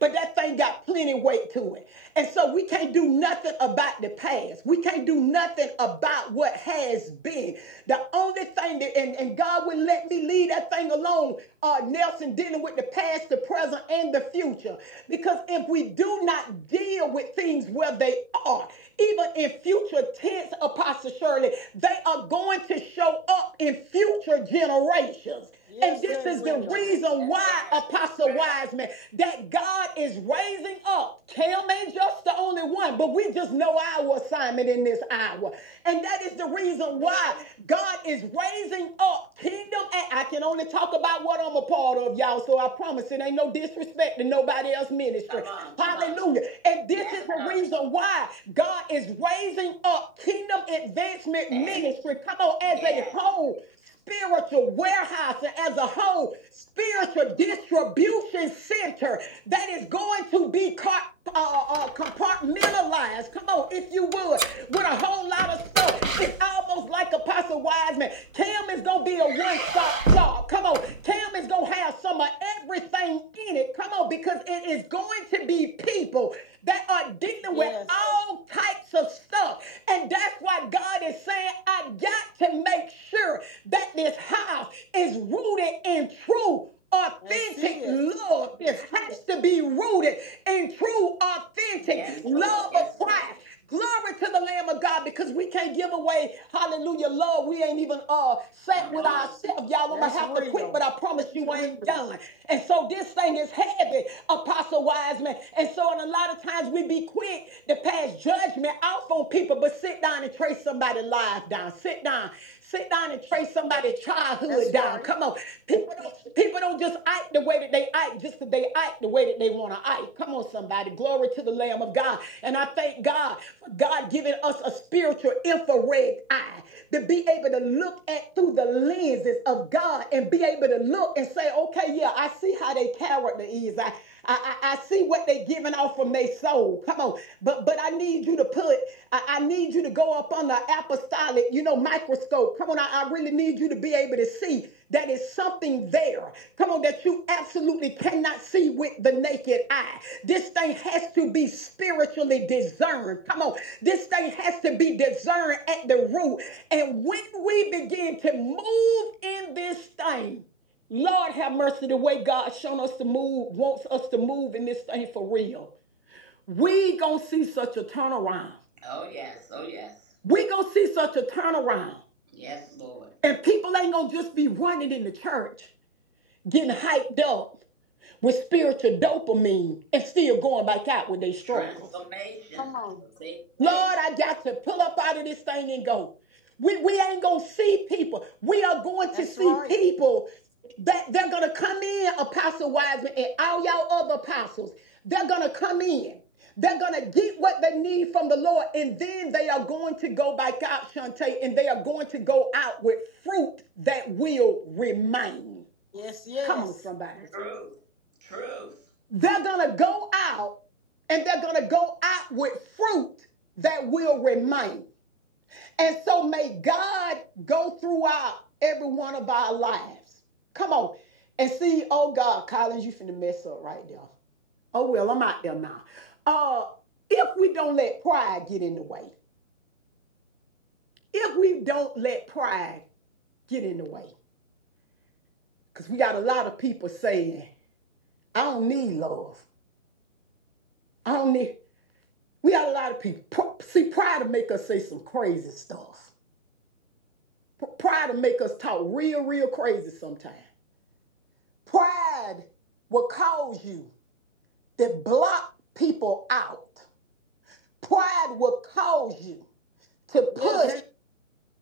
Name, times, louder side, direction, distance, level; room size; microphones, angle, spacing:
voice 1, 0.0-1.7 2.2-3.9 4.2-4.4 4.7-7.0 7.2-7.5 7.9-11.3 11.6-12.6 13.0-13.2 13.5-14.5 15.2-16.4 16.7-18.1 18.4-18.6 19.0-20.9 21.2-21.5 21.8-25.4 25.8-28.9 29.2-31.1 31.4-35.5 35.9-37.3 37.7-39.2 39.5-43.7 44.0-45.2 45.8-48.3 48.6-50.0 50.3-52.1 52.4-53.5 54.1-56.3 56.8-59.2 59.5-61.0 61.3-63.2 63.5-64.4 64.7-65.9 66.2-68.1 68.4-70.8 71.1-73.2 73.5-75.2 75.5-76.3 76.7-78.3 78.5-79.0 79.3-79.5 79.9-82.8 83.1-83.4 83.7-84.6 84.9-86.6 86.9-90.1 90.5-92.0 92.2-93.3 93.7-96.3 96.5-98.3 98.7-100.3 100.5-102.2 102.5-104.0 104.3-107.4 107.8-112.3 112.7-113.8 114.1-115.3 115.7-115.8 116.4-118.1 118.5-120.0 120.3-122.2 122.4-123.3 123.8-124.5 124.9-126.4 126.9-133.9 134.3-137.1 137.4-138.8 139.1-144.6 144.9-146.2 146.6-149.9 150.3-151.5 151.8-153.5 153.8-156.4 156.7-159.7 160.0-160.3 160.9-165.5 166.5-167.7 168.0-168.4 170.3-171.1 171.4-171.9 173.2-175.4 176.5-177.4 178.2-181.6 183.6-184.3 184.7-186.0 186.6-188.0 188.4-189.1 189.4-190.2 190.9-194.5 195.1-196.1 196.6-202.9 203.3-203.5 203.9-205.3 206.5-206.9 209.1-210.5 211.1-212.5 212.8-213.0 213.6-214.7 215.8-217.1 217.5-218.3 218.6-219.8 220.6-220.9 221.4-222.9 223.2-223.5 224.7-225.7 226.3-226.7 227.1-228.8 231.1-232.7 233.5-233.8 235.9-236.7 237.0-237.3 238.3-239.1 241.1-241.5 242.4-243.4 243.7-244.8 245.1-245.4 247.8-249.8 251.7-252.3 252.9-253.5 254.8-255.4 255.8-256.4 257.9-258.5 258.8-259.1 260.1-260.8, right 4 dB, 45° right, 1.0 m, -25 dB
voice 2, 25.7-26.8 77.5-77.9 87.2-88.0 99.9-100.8 114.5-115.1 182.6-183.0 189.1-189.8 205.9-206.6 260.3-260.8, left 5 dB, 45° left, 1.2 m, -33 dB
voice 3, 27.2-28.5 45.3-46.2 46.9-47.6 51.5-51.9 52.6-53.1 91.8-93.2 98.8-99.3 168.8-170.2 172.3-173.1 181.4-182.7 183.2-183.9 207.3-207.8 208.2-208.8, right 4 dB, 30° right, 3.0 m, -38 dB
sound 1, 61.3-63.2 63.5-63.7 64.1-66.9 67.8-68.6 69.2-71.5, right 3 dB, 75° right, 1.4 m, -27 dB
17.0 x 11.0 x 2.3 m
figure-of-eight pair, 150°, 40 cm